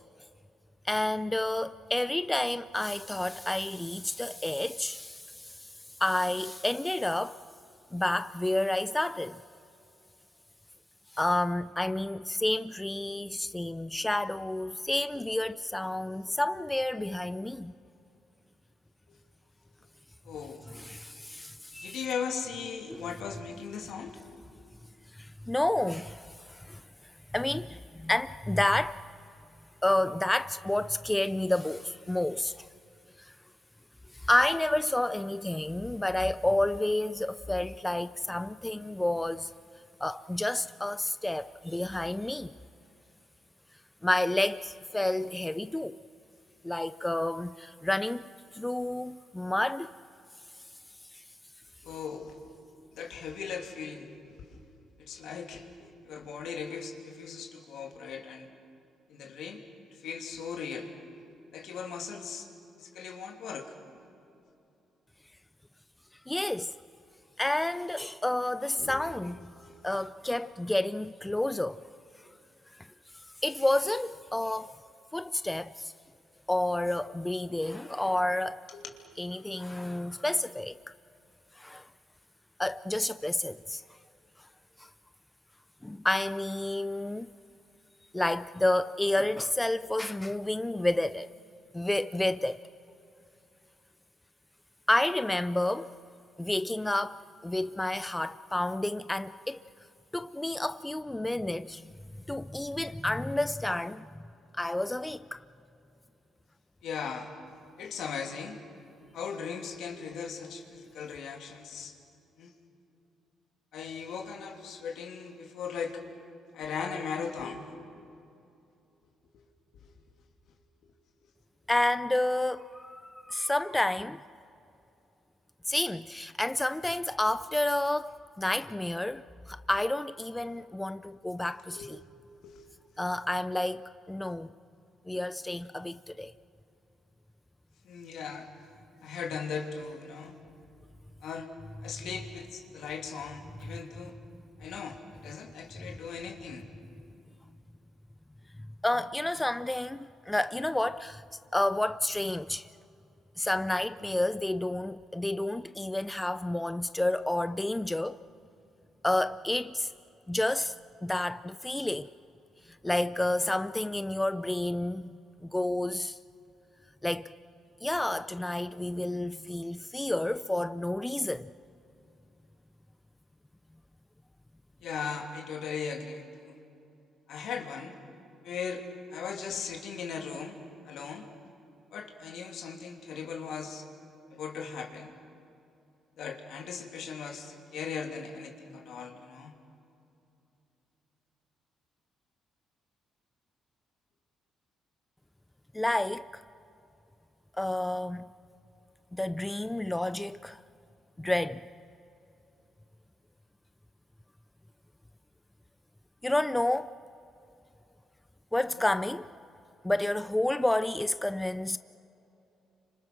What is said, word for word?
And uh, every time I thought I reached the edge, I ended up back where I started. Um, I mean, same tree, same shadow, same weird sound somewhere behind me. Oh, did you ever see what was making the sound? No, I mean, and that uh, that's what scared me the most. Most. I never saw anything, but I always felt like something was uh, just a step behind me. My legs felt heavy too, like um, running through mud. Oh, that heavy leg feeling. It's like your body refuse, refuses to cooperate, and in the dream, it feels so real. Like your muscles physically won't work. Yes, and uh, the sound uh, kept getting closer. It wasn't uh, footsteps or breathing or anything specific, uh, just a presence. I mean, like the air itself was moving with it. With, with it. I remember waking up with my heart pounding, and it took me a few minutes to even understand I was awake. Yeah, it's amazing how dreams can trigger such physical reactions. Hmm. I woken up sweating before like I ran a marathon. And uh, sometime, same, and sometimes after a nightmare, I don't even want to go back to sleep. Uh, I'm like, no, we are staying awake today. Yeah, I have done that too, you know. Or I sleep with the lights on, even though I know it doesn't actually do anything. Uh, you know something? Uh, you know what? Uh, what's strange? Some nightmares they don't they don't even have monster or danger. Uh, it's just that the feeling, like uh, something in your brain goes like, yeah, tonight we will feel fear for no reason. Yeah, I totally agree with you. I had one where I was just sitting in a room alone, but I knew something terrible was about to happen. That anticipation was scarier than anything at all, you know. Like um, the dream logic dread. You don't know what's coming, but your whole body is convinced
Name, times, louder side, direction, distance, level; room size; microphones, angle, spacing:
voice 1, 0.8-5.7 6.0-7.4 7.9-9.4 11.1-17.8 20.7-22.0 22.9-23.0 25.1-26.2 26.5-26.8 27.3-29.0 29.8-32.7 33.2-33.3 34.1-39.5 40.0-42.5 44.0-46.0 46.6-49.9 66.3-66.7 67.4-69.5 69.8-71.8 73.4-74.8 75.1-75.9 76.5-78.6 79.2-80.8 81.6-81.9 82.6-83.8 84.8-84.9 85.8-87.3 88.1-91.3 91.7-92.6 94.9-95.9 96.4-99.6 100.1-101.9 102.3-104.1 104.5-105.4 121.7-124.2 125.7-132.0 133.0-134.5 135.1-136.3 148.8-151.2 151.5-152.7 153.4-158.2 159.0-159.9 160.3-160.7 161.0-162.1 162.8-165.1 165.4-166.2 167.0-167.4 167.8-171.5 195.7-196.4 197.6-198.3 199.1-200.6 201.2-201.6 206.2-206.9 208.5-209.3 209.8-211.8, left 1 dB, 10° left, 0.5 m, -30 dB
voice 2, 20.2-20.6 21.8-24.2 51.8-52.4 52.9-54.6 55.0-58.5 59.1-59.6 59.9-60.9 61.5-62.5 62.8-63.7 68.7-69.0 69.4-69.8 78.7-79.0 106.8-107.3 107.8-108.6 109.1-111.9 112.4-112.5 113.7-116.0 116.5-117.7 119.3-119.4 119.7-119.9 120.8-120.9 131.8-132.0 132.4-132.7 137.8-138.5 139.0-140.3 141.2-141.5 141.8-144.1 144.6-146.7 174.8-176.6 177.3-178.0 178.4-178.8 179.1-180.6 180.8-181.3 181.9-183.9 184.3-185.1 186.2-189.6, left 6 dB, 80° left, 2.8 m, -38 dB
30.0 x 25.5 x 6.2 m
cardioid pair, 90°, 0 cm